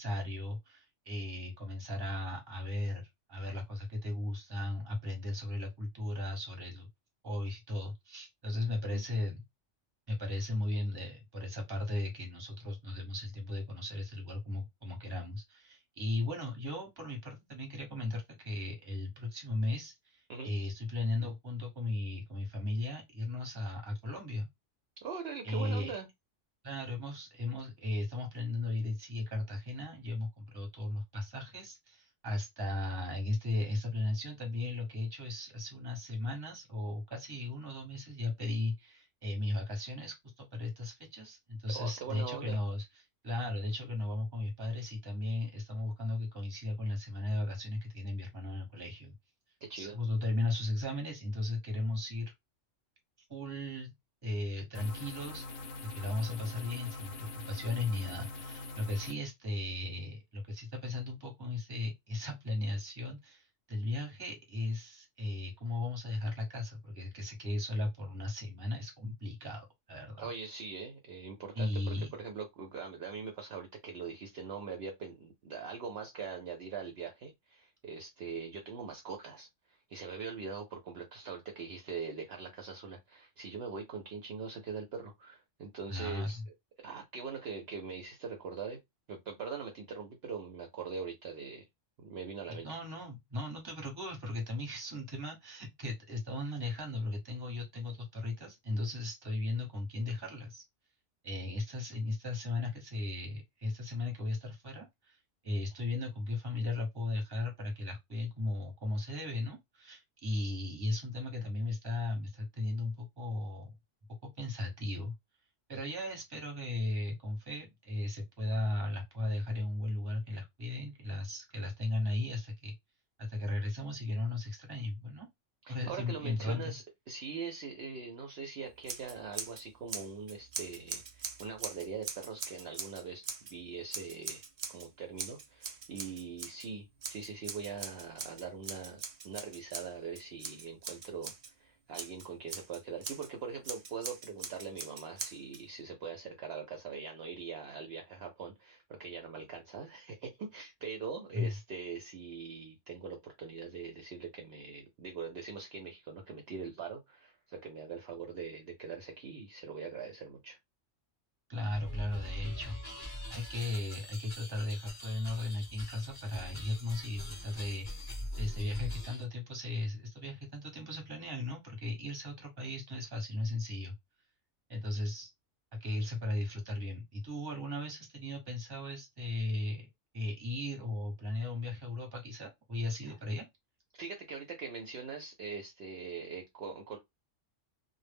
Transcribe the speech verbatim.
necesario eh, comenzar a, a ver, a ver las cosas que te gustan, aprender sobre la cultura, sobre los hobbies y todo. Entonces me parece, me parece muy bien de- por esa parte de que nosotros nos demos el tiempo de conocer ese lugar como, como queramos. Y bueno, yo por mi parte también quería comentarte que el próximo mes Ujú. eh, estoy planeando junto con mi, con mi familia irnos a, a Colombia. Órale, qué buena Eh, onda. Claro, hemos, hemos, eh, estamos planeando ir en sí a Cartagena, ya hemos comprado todos los pasajes. Hasta en este, esta planeación también lo que he hecho es hace unas semanas o casi uno o dos meses ya pedí eh, mis vacaciones justo para estas fechas. Oh, Entonces, qué de buena hecho que onda. nos, claro, de hecho que nos vamos con mis padres y también estamos buscando que coincida con la semana de vacaciones que tiene mi hermano en el colegio. Qué chido. Justo termina sus exámenes y entonces queremos ir full eh, tranquilos, en que la vamos a pasar bien, sin preocupaciones ni nada. Lo que sí, este, lo que sí está pensando un poco en ese, esa planeación del viaje es eh, cómo vamos a dejar la casa, porque que se quede sola por una semana es complicado, la verdad. Oye, sí, ¿eh? Eh, importante porque, Y por ejemplo, cu- a mí a mí me pasa ahorita que lo dijiste, no me había pen- algo más que añadir al viaje. Este, yo tengo mascotas y se me había olvidado por completo hasta ahorita que dijiste de dejar la casa sola. Si yo me voy, ¿con quién chingado se queda el perro? Entonces, claro, ah, qué bueno que, que me hiciste recordar, ¿eh? Pe- pe- Perdóname, te interrumpí, pero me acordé ahorita de, me vino a la mente. no, no, no, no te preocupes, porque también es un tema que t- estamos manejando, porque tengo, yo tengo dos perritas, entonces estoy viendo con quién dejarlas. En estas, en estas semanas que se, esta semana que voy a estar fuera, eh, estoy viendo con qué familiar la puedo dejar para que las cuiden como, como se debe, ¿no? Y, y es un tema que también me está, me está teniendo un poco, un poco pensativo. Pero ya espero que con fe eh, se pueda, las pueda dejar en un buen lugar, que las cuiden, que las, que las tengan ahí hasta que, hasta que regresemos y que no nos extrañen, bueno, porque es Ahora que im- lo importante. mencionas, sí es, eh, no sé si aquí haya algo así como un, este, una guardería de perros que en alguna vez vi ese como término y sí, sí, sí, sí, voy a, a dar una, una revisada a ver si encuentro a alguien con quien se pueda quedar aquí, porque por ejemplo puedo preguntarle a mi mamá si, si se puede acercar a la casa de ella, no iría al viaje a Japón porque ya no me alcanza, pero este si tengo la oportunidad de decirle que me, digo, decimos aquí en México, ¿no? Que me tire el paro, o sea, que me haga el favor de, de quedarse aquí y se lo voy a agradecer mucho. Claro, claro, de hecho. Hay que, hay que tratar de dejar todo en orden aquí en casa para irnos y disfrutar de, de este viaje que tanto tiempo se, estos viajes que tanto tiempo se planean, ¿no? Porque irse a otro país no es fácil, no es sencillo. Entonces, hay que irse para disfrutar bien. ¿Y tú alguna vez has tenido pensado este eh, ir o planeado un viaje a Europa quizá? ¿O ya has ido para allá? Fíjate que ahorita que mencionas, este, eh, co-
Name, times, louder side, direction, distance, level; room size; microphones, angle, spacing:
voice 1, 0.0-6.9 7.2-9.4 10.1-24.5 25.4-25.9 26.6-42.9 43.2-49.1 49.7-52.3 53.3-53.9 54.2-55.5 55.9-70.3 71.5-72.1 85.9-86.4 92.6-100.6 101.2-105.2 105.4-113.7 114.2-115.1 115.7-122.7 123.2-125.3 125.7-126.8 151.3-151.5 161.5-163.0 163.3-173.9 174.7-175.3 175.7-179.9 180.1-183.5, left 2 dB, 20° right, 0.8 m, -36 dB
voice 2, 25.0-26.1 41.7-42.6 49.7-50.0 70.2-86.4 86.8-88.8 89.1-91.6 92.0-92.7 125.6-133.2 133.5-134.4 134.7-141.3 141.6-160.6 183.1-183.2 183.9-187.0, right 5 dB, 65° right, 0.7 m, -42 dB
sound 1, 54.7-59.1, left 2 dB, 60° left, 0.7 m, -43 dB
Scissors, 128.8-129.6 129.9-133.5 133.9-134.9 135.2-136.7 137.0-141.5 141.9-143.3 143.6-145.6, right 5 dB, 85° right, 0.3 m, -42 dB
sound 2, 161.7-169.2, equal, 20° left, 0.6 m, -43 dB
2.1 x 2.0 x 3.2 m
omnidirectional pair, 1.3 m